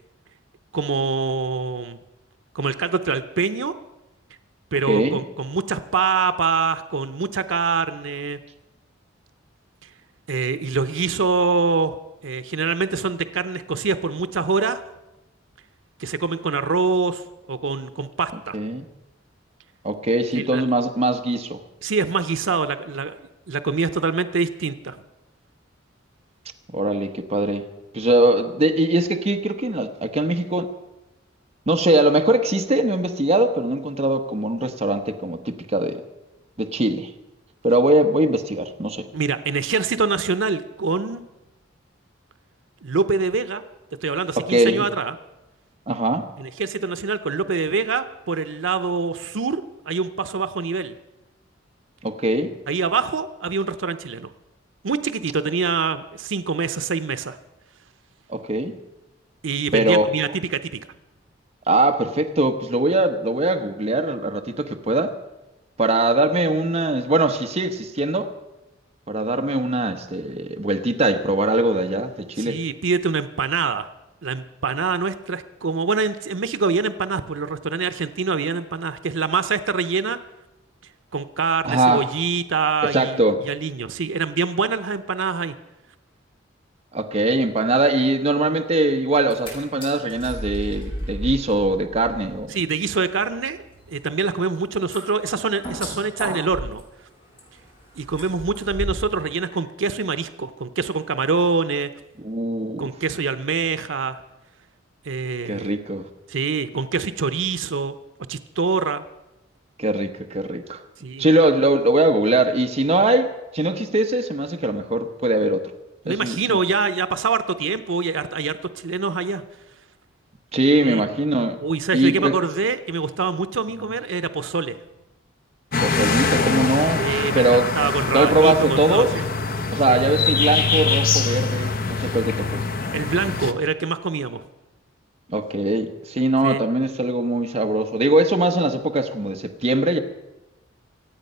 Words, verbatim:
como, como el caldo tlalpeño, pero con, con muchas papas, con mucha carne. Eh, y los guisos eh, generalmente son de carnes cocidas por muchas horas, que se comen con arroz o con, con pasta. Ok, ok, sí, Y entonces la- más, más guiso. sí, es más guisado, la, la- la comida es totalmente distinta. Órale, qué padre. Pues, ah, de- y y es que aquí, creo que en la- acá en México, no sé, a lo mejor existe, no he investigado, pero no he encontrado como un restaurante como típica de, de Chile. Pero voy a, voy a investigar, no sé. Mira, en Ejército Nacional con Lope de Vega, te estoy hablando hace Ok, quince años atrás, en ajá, Ejército Nacional con Lope de Vega, por el lado sur hay un paso bajo nivel. ok. Ahí abajo había un restaurante chileno. Muy chiquitito, tenía cinco mesas, seis mesas. Ok, Y vendía comida pero, típica, típica. ah, perfecto, pues lo voy a, lo voy a googlear al al ratito que pueda para darme una, bueno, si sigue existiendo, para darme una, este, vueltita y probar algo de allá, de Sí, Chile. pídete una empanada. La empanada nuestra es como, bueno, en, en México habían empanadas, por los restaurantes argentinos habían empanadas, que es la masa esta rellena con carne, Ajá, cebollita y, y exacto. aliño. Sí, eran bien buenas las empanadas ahí. Ok, empanada, y normalmente igual, o sea, son empanadas rellenas de, de guiso, de carne, o... Sí, de guiso de carne, eh, también las comemos mucho nosotros, esas son, esas son hechas en el horno. Y comemos mucho también nosotros rellenas con queso y mariscos, con queso con camarones, con Uf, queso y almeja, qué eh, rico, sí, con queso y chorizo, o chistorra. qué rico, qué rico. Sí, Sí, lo, lo, lo voy a googlear, y si no hay, si no existe ese, se me hace que a lo mejor puede haber otro. me Eso se imagino, me- ya, ya ha pasado harto tiempo, y hay, hart- hay hartos chilenos allá. Sí, me Eh, imagino. uy, ¿sabes de Y qué me pues, acordé? Que me gustaba mucho a mí comer, era pozole. pozolito, ¿cómo no? Eh, me Pero, encantaba con ¿cuál rabanito, probaste con todo eso. todos? O sea, ya ves que hay blanco, rojo, verde, no sé cuál te tocó. El blanco era el que más comíamos. Ok, sí, no, Sí. también es algo muy sabroso. Digo, eso más en las épocas como de septiembre,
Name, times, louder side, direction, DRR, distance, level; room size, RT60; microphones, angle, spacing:
voice 1, 0.7-2.0 2.5-3.7 4.7-8.4 9.8-9.9 10.3-12.0 12.2-14.8 16.0-17.2 17.5-18.6 20.3-20.7 21.8-23.2 23.5-25.0 39.1-41.2 42.8-43.6 44.0-45.2 46.4-50.9 52.7-54.3 54.8-57.4 59.4-60.8 72.4-73.9 74.2-80.2 81.1-83.2 83.4-85.5 92.5-93.6 93.9-96.8 98.0-101.9 102.8-104.2 105.0-105.7 106.3-107.9 108.3-109.0 111.0-111.3 116.0-119.4 120.8-121.1 121.6-124.8 127.0-129.2 129.9-130.0 132.9-134.4 136.4-136.6, right 5 dB, 90° right, 12 dB, 0.7 m, -24 dB
voice 2, 4.9-5.2 18.5-18.8 19.8-21.6 26.7-27.7 27.9-30.7 31.7-36.0 36.6-37.1 37.6-39.1 44.4-44.8 45.9-46.3 52.0-52.5 58.3-58.8 59.7-60.0 61.7-65.1 65.8-68.3 69.1-72.6 81.6-82.1 82.9-83.4 86.9-92.5 102.2-102.9 105.4-106.1 109.8-110.8 111.2-115.6 116.1-116.6 120.5-121.6 121.9-122.3 125.8-127.0 127.3-127.6 128.1-129.1 129.7-132.6 135.3-140.0, right 1 dB, 35° right, 5 dB, 1.0 m, -21 dB
sound 1, 89.1-89.5 89.8-99.2 99.5-99.6, equal, 30° left, 4.3 m, -35 dB
sound 2, 125.7-133.5, left 4 dB, 50° left, 0.9 m, -23 dB
24.5 x 8.5 x 5.5 m, 0.97 s
head